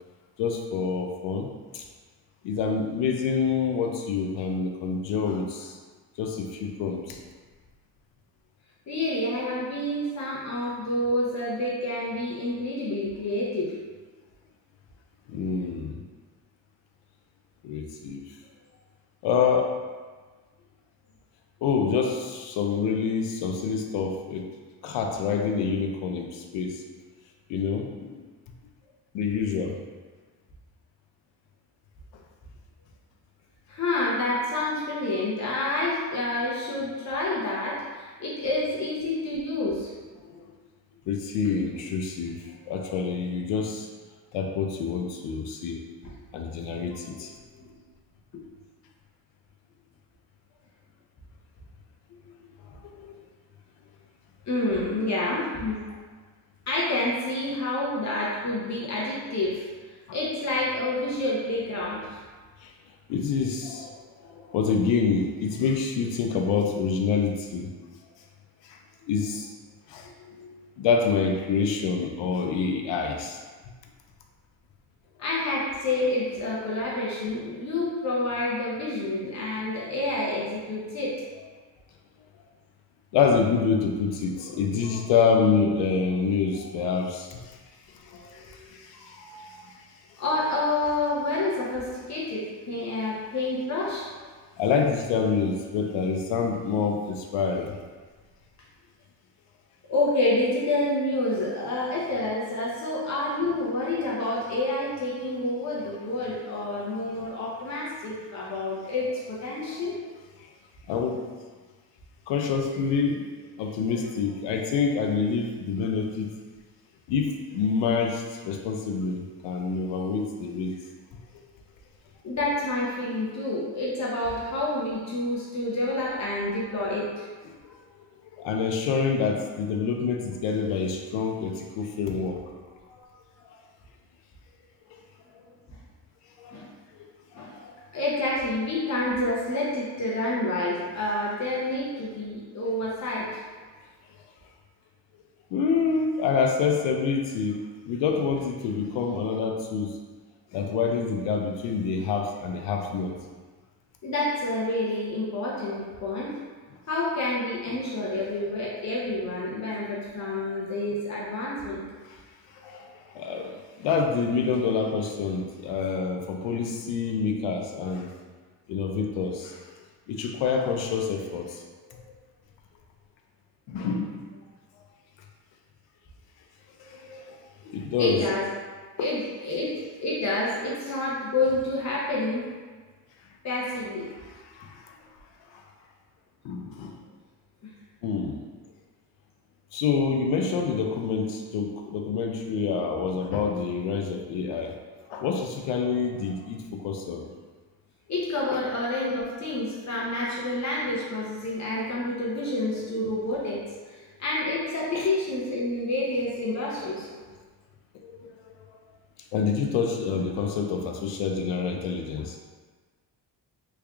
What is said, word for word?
just for fun. It's amazing what you can conjure with just a few prompts. Really, I have been some of those, uh, they can be incredibly creative. Hmm, creative. Uh, oh, just some really some silly stuff. A cat riding a unicorn in space. You know, the usual. Huh, that sounds brilliant. I uh, should try that. It is easy to use. Pretty intrusive. Actually, you just type what you want to see and it generates it. Mm, yeah, I can see how that could be addictive. It's like a visual playground. It is, but again, it makes you think about originality. Is that my creation or A I's? I had say it's a collaboration. You provide the vision and the A I executes it. That's a good way to put it. A digital mu- uh, muse, perhaps. Or a very sophisticated pa- uh, paintbrush. I like digital muse better. They sound more inspiring. Okay, digital news. Uh, it is. Uh, so, are you worried about A I taking over the world or more optimistic about its potential? I'm cautiously optimistic. I think I believe the benefits, if managed responsibly, can overweight the risks. That's my feeling too. It's about how we choose to develop and deploy it. And ensuring that the development is guided by a strong ethical framework. Exactly, we can't just let it run wild. Uh, there need to be oversight. Hmm, and accessibility. We don't want it to become another tool that widens the gap between the haves and the have not. That's a really important point. How can we ensure every, everyone benefits from this advancement? That's the million dollar question uh, for policy makers and innovators. It requires conscious effort. It It does. does. It it it does. It's not going to happen passively. Hmm. So you mentioned the document doc, documentary uh, was about the rise of A I. What specifically did it focus on? It covered a range of things from natural language processing and computer visions to robotics and its applications in various industries. And did you touch on the concept of artificial general intelligence?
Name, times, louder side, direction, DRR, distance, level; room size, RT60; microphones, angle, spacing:
voice 1, 0.4-1.8 2.4-5.8 6.2-7.2 15.3-16.0 17.6-18.4 19.2-19.7 21.6-24.5 24.8-26.8 27.5-28.2 29.1-29.8 40.3-40.5 41.1-43.9 44.3-45.8 46.3-47.3 53.0-53.1 62.6-62.7 63.1-67.7 68.6-68.8 69.1-69.5 69.9-73.4 83.1-87.4 87.9-89.8 93.8-93.9 94.6-97.8 105.8-105.9 110.9-111.3 112.3-113.3 113.6-116.3 117.1-120.8 127.6-127.7 128.3-132.5 132.9-133.0 133.5-133.6 134.9-135.0 135.3-135.4 136.4-136.5 137.4-137.7 145.5-147.6 147.9-150.0 150.5-153.2 156.0-156.2 157.7-157.8 160.2-160.5 162.0-162.2 162.5-168.1 168.7-169.7 170.1-171.6 173.7-174.2 176.8-178.2 179.0-179.1 184.5-185.0 185.5-185.6 186.4-186.9 188.0-188.4 189.7-194.7 195.1-197.3 204.9-205.1 206.8-206.9 208.0-208.3 208.7-208.8 209.3-212.4, left 5 dB, 85° left, 3 dB, 0.5 m, -27 dB
voice 2, 8.9-13.7 33.7-39.9 46.0-46.1 46.9-47.3 47.6-47.7 54.5-55.8 56.7-62.2 75.2-81.1 89.1-89.7 90.2-94.1 99.9-109.9 113.8-114.2 122.2-127.3 136.5-136.7 137.3-137.5 137.9-143.4 154.0-156.4 156.9-161.8 178.0-178.5 179.0-179.7 180.0-182.4 183.4-184.1 198.1-203.6 204.2-207.1, left 2 dB, 40° left, -5 dB, 0.7 m, -28 dB
3.5 x 3.3 x 2.3 m, 1.4 s
cardioid pair, 100°, 43 cm